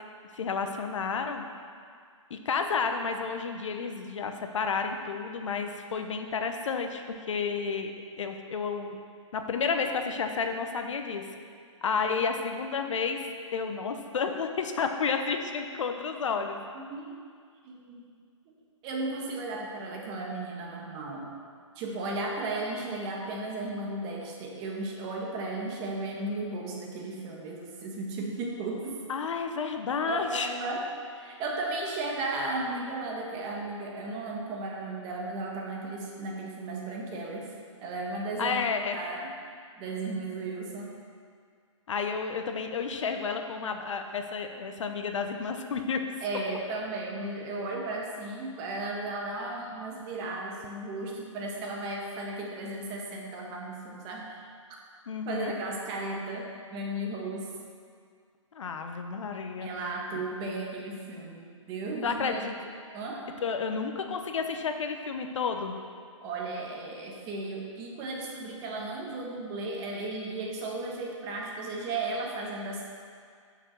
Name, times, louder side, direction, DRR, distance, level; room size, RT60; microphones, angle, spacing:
voice 1, 0.3-1.5 2.3-9.0 9.3-11.2 11.8-13.2 13.5-16.6 19.5-19.7 29.1-30.5 38.4-39.0 41.9-46.0 55.1-55.5 58.5-59.7 60.1-60.2 62.0-62.5 63.4-65.8, left 5 dB, 65° left, 6 dB, 0.9 m, -31 dB
voice 2, 16.7-17.2 17.6-18.0 18.8-21.3 21.7-29.0 30.0-37.5 37.8-38.6 38.9-39.3 39.8-40.9 46.2-54.4 55.2-57.5 59.6-62.5 62.9-63.3 66.2-72.9, right 2 dB, 25° right, -1 dB, 1.4 m, -35 dB
7.5 x 6.1 x 6.9 m, 2.1 s
hypercardioid pair, 150°, 17 cm